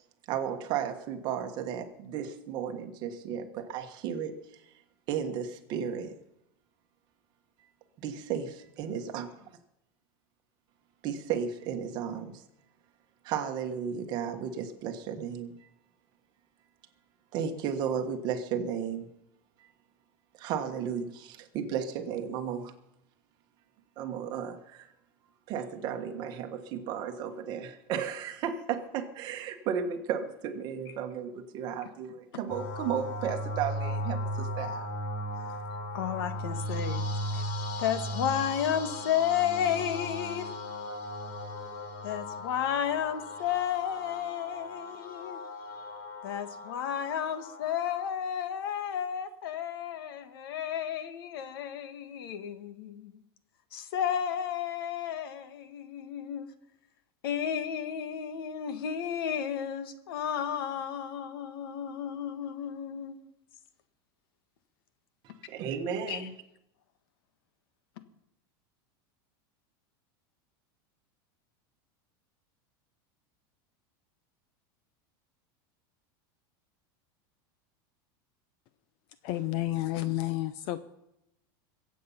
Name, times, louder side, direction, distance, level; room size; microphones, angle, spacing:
voice 1, 0.3-4.4 5.1-6.1 8.0-9.3 11.0-12.4 13.2-15.5 17.3-19.1 20.4-22.7 24.0-24.9 25.5-34.9 65.2-66.3, right 8 dB, 35° right, 1.4 m, -34 dB
sound 1, 32.5-48.1, left 1 dB, 60° left, 5.7 m, -37 dB
voice 2, 35.9-37.5 37.8-40.5 42.0-45.4 46.2-53.2 53.7-56.5 57.2-63.3 66.1-66.3, left 9 dB, 80° left, 1.5 m, -32 dB
voice 3, 79.2-80.8, left 15 dB, 45° left, 0.6 m, -30 dB
22.5 x 8.5 x 5.7 m
supercardioid pair, 165°, 12 cm